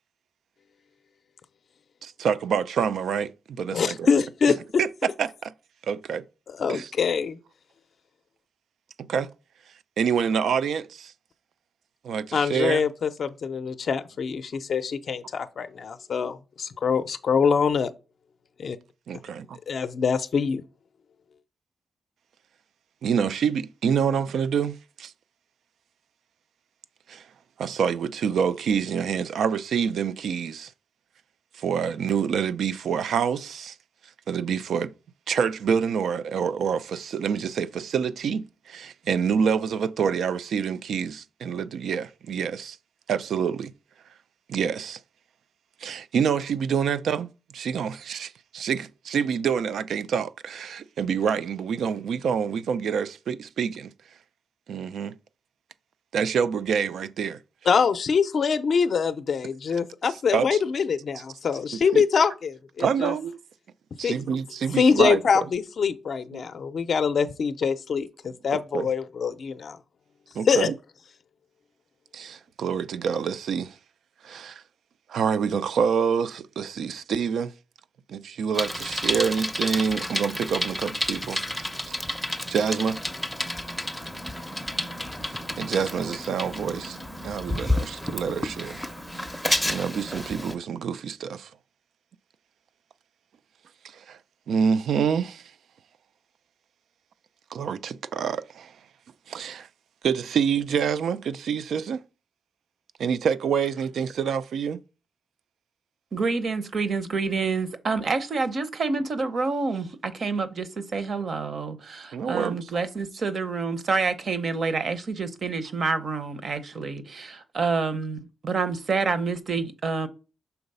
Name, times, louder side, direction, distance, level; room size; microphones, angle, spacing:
voice 1, 2.0-4.1 4.8-4.9 5.2-5.5 5.8-6.2 6.7-6.9 9.0-9.3 10.0-11.1 12.0-12.9 19.1-19.6 23.0-25.1 27.1-27.3 27.6-30.7 31.5-33.8 34.3-34.9 35.3-42.8 43.1-43.7 44.5-45.0 45.8-53.9 54.7-55.2 56.1-57.4 60.3-60.6 61.7-62.0 62.8-63.4 64.0-65.5 66.3-66.4 68.5-68.9 70.3-70.7 72.1-73.8 74.2-74.6 75.1-77.5 78.1-81.7 82.5-83.0 85.6-87.0 87.2-88.8 89.6-91.5 93.8-94.2 94.5-95.5 97.5-98.8 99.3-99.7 100.0-102.0 103.0-104.8 112.1-112.6, right 7 dB, 85° right, 0.4 m, -27 dB
voice 2, 3.7-4.8 6.6-7.4 12.3-17.9 18.6-18.8 19.7-20.6 57.7-63.1 64.0-64.1 64.7-69.8 70.5-70.7, left 6 dB, 50° left, 0.4 m, -24 dB
Bicycle, 78.5-90.5, left 1 dB, ahead, 0.5 m, -30 dB
voice 3, 106.1-120.1, right 4 dB, 45° right, 0.7 m, -28 dB
5.7 x 3.9 x 5.3 m
wide cardioid pair, 165°, 0 cm